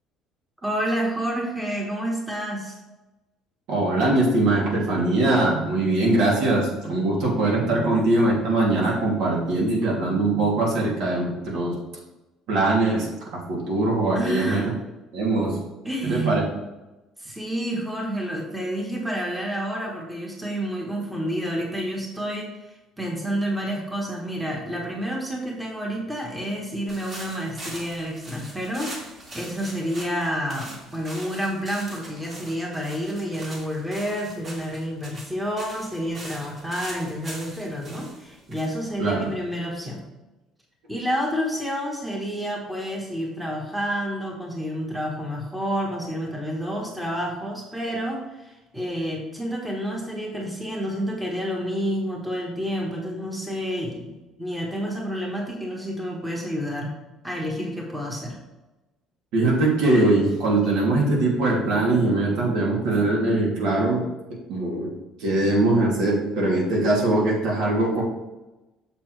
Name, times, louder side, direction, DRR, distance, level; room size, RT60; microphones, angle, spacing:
voice 1, 0.6-2.8 14.1-14.7 15.8-16.3 17.2-22.5 23.0-28.9 29.3-40.0 40.9-56.9 57.2-58.4, equal, 5° right, -1 dB, 1.3 m, -29 dB
voice 2, 3.7-11.7 12.5-13.1 13.5-14.6 15.1-15.6 16.0-16.4 39.0-39.3 59.3-64.0 64.5-64.9 65.2-68.0, right 2 dB, 75° right, -2 dB, 2.6 m, -21 dB
sound 1, 26.9-39.7, right 1 dB, 30° right, 2.1 m, -42 dB
7.1 x 6.9 x 3.2 m, 1.1 s
cardioid pair, 155°, 0 cm